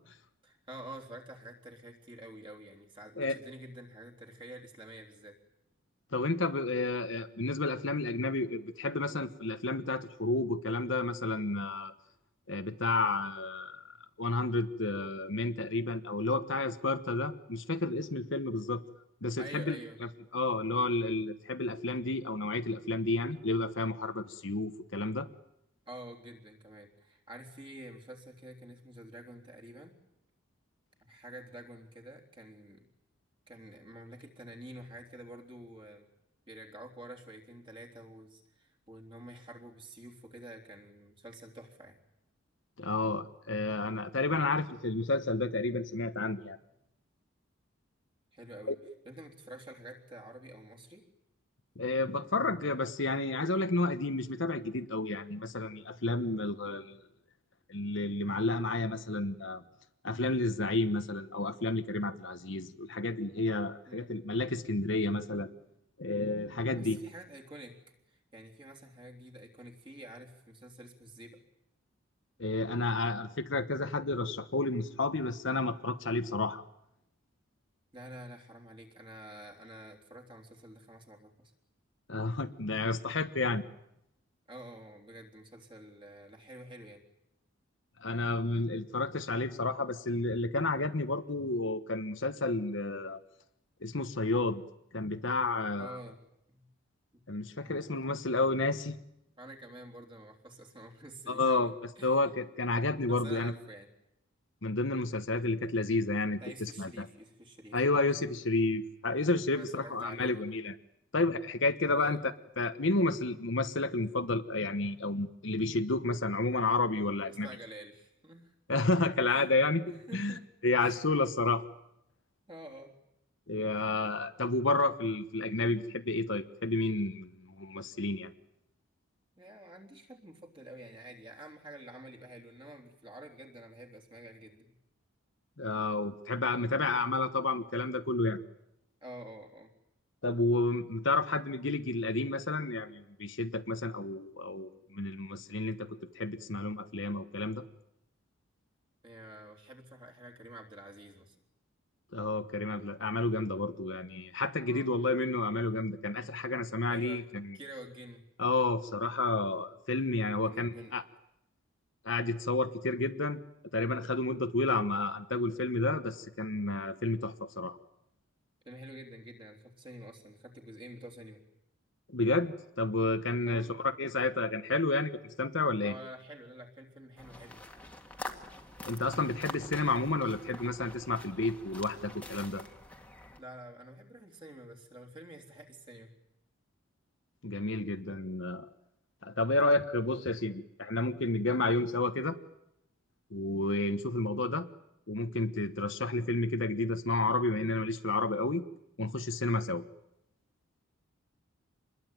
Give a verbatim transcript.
اه اه اتفرجت على حاجات تاريخية كتير قوي قوي، يعني ساعات آه، بتشدني جدا الحاجات التاريخية الإسلامية بالذات. طب انت ب... آه، آه، بالنسبه للافلام الاجنبي بتحب مثلا في الافلام بتاعه الحروب والكلام ده مثلا، آه، آه، بتاع آه، مية مان تقريبا، او اللي هو بتاع سبارتا ده، مش فاكر اسم الفيلم بالظبط. بس بتحب ايوه ال... ايوه. اه اللي هو ال... ال- بتحب الافلام دي او نوعيه الافلام دي، يعني اللي بيبقى فيها محاربه بالسيوف والكلام ده؟ اه جدا كمان. عارف في مسلسل كده كان اسمه ذا دراجون تقريبا، أو حاجة دراجون كده، كان كان مملكة تنانين وحاجات كده برضو، آه، بيرجعوك ورا شويتين تلاتة و... وإن هم يحاربوا بالسيوف وكده، كان مسلسل تحفة يعني. اه آه، انا تقريبا انا عارف في المسلسل ده، تقريبا سمعت عنه يعني. حلو قوي. انت ما بتتفرجش على حاجات عربي أو مصري؟ آه، بتفرج، بس يعني عايز اقول لك ان هو قديم، مش متابع الجديد قوي. يعني مثلا الافلام اللي اللي معلقه معايا مثلا، آه، افلام للزعيم مثلا، او افلام لكريم عبد العزيز، والحاجات اللي هي حاجات مم. ملاك اسكندريه مثلا، آه، الحاجات بس دي. في حاجات ايكونيك، يعني في مثلا حاجات جديدة ايكونيك، في عارف مسلسل اسمه الزيبق؟ آه، انا على فكره كذا حد رشحه لي من اصحابي، بس انا ما اتفرجتش عليه بصراحه. لا لا لا حرام عليك، انا انا اتفرجت على المسلسل ده خمس مرات مثلا. آه، ده يستحق يعني. اه اه آه، بجد مسلسل، آه، لا حلو حلو يعني. انا ما اتفرجتش عليه بصراحه، بس اللي اللي كان عجبني برضو كان مسلسل آه، اسمه الصياد. كان بتاع آه، اه مش فاكر اسم الممثل قوي، ناسي. انا كمان برضه ما بحفظش اسماء الممثلين اه قوي. بس هو كان كان عجبني بس برضو انا يعني. عارفه يعني. من ضمن المسلسلات اللي كانت لذيذه يعني، بتاع كنت يوسف سمعتها. الشريف، يوسف الشريف. ايوه يوسف الشريف، يوسف الشريف انا بصراحه اتفرجت عليه اعماله برضه. جميله. طيب حكايه كده بقى، انت هو انت مين ممثل ممثلك المفضل يعني، او اللي بيشدوك مثلا عموما، عربي ولا مصطفى اجنبي؟ جلال. كالعاده يعني. هي عسوله الصراحه. اه اه. هي... طب وبره في, ال... في الاجنبي بتحب ايه؟ طيب بتحب مين من الممثلين يعني؟ يعني ما عنديش حد مفضل قوي يعني، عادي يعني، اهم حاجه اللي عمل يبقى حلو، انما في العربي بجد انا بحب اسماء جلال جدا. آه وبتحب متابع اعمالها طبعا والكلام ده كله يعني. اه اه اه. طب وبتعرف حد من الجيل الجيل القديم مثلا يعني بيشدك مثلا، او او من الممثلين اللي انت كنت بتحب تسمع لهم افلام او الكلام ده؟ يعني بحب اتفرج على حاجه كريم عبد العزيز مثلا. اه كريم عبد العزيز اعماله جامده برضو يعني، حتى الجديد اه والله منه اعماله جامده. كان اخر حاجه انا سامعها ليه ايوه، كان كيرة والجن. اه بصراحه فيلم يعني. هو من كان من قع- قاعد يتصور كتير جدا، تقريبا خدوا مده طويله عما انتجوا الفيلم ده، بس كان آه، فيلم تحفه بصراحه. فيلم حلو جدا جدا، انا دخلت سينما اصلا، دخلت الجزئين بتوع سينما. بجد؟ طب اه كان والله. شعورك ايه ساعتها؟ كان حلو يعني؟ كنت مستمتع ولا اه ايه؟ لا لا حلو، لا لا فيلم فيلم حلو حلو. انت اصلا بتحب السينما عموما، ولا بتحب مثلا تسمع في البيت ولوحدك والكلام ده؟ لا لا انا بحب اروح السينما بس لو الفيلم يستحق السينما. جميل جدا. طب ايه رأيك؟ بص يا سيدي، احنا ممكن نتجمع يوم سوا كده ونشوف الموضوع ده، وممكن ت- ترشح لي فيلم كده جديد اسمعه عربي، بما ان انا ماليش في العربي قوي، ونخش السينما سوا.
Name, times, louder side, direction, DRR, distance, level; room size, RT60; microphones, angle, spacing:
voice 1, 0.4-5.4 19.4-20.0 25.9-30.0 31.1-32.9 33.5-36.1 36.5-42.0 48.3-48.7 49.1-51.0 63.9-64.1 66.7-67.8 68.1-71.4 77.9-81.5 84.5-87.0 95.8-96.2 96.5-96.6 97.1-97.2 97.6-98.0 99.4-102.3 103.1-103.9 106.4-107.8 109.5-110.5 111.9-112.2 117.3-118.5 119.3-119.5 120.1-120.5 120.8-121.1 122.5-122.9 129.4-134.7 139.0-139.7 149.0-151.4 154.7-154.9 156.9-157.2 157.5-158.3 160.4-161.0 168.7-171.4 173.4-173.8 175.8-177.6 183.4-186.1, right 1 dB, 25° right, 1 dB, 3.5 m, -49 dB
voice 2, 6.1-11.9 12.5-18.8 19.2-25.3 42.8-46.6 51.8-57.0 57.7-59.6 60.0-65.5 66.0-67.0 72.4-76.6 82.1-83.6 88.0-93.2 93.8-94.6 94.9-96.0 97.3-99.0 101.3-101.7 102.0-103.5 104.6-107.1 107.7-110.7 111.1-117.5 118.7-119.8 120.1-120.4 120.6-121.6 123.5-128.3 135.6-138.4 140.2-147.6 152.1-157.6 158.4-161.0 162.0-163.4 163.7-167.8 172.1-175.9 178.3-178.4 178.8-182.6 187.4-188.7 189.2-192.4 193.3-194.7 195.1-198.6 199.0-199.8, left 2 dB, 65° left, 10 dB, 1.2 m, -31 dB
sound 1, 177.2-183.4, left 2 dB, 5° left, 2.0 m, -46 dB
26.5 x 21.0 x 9.4 m, 0.82 s
head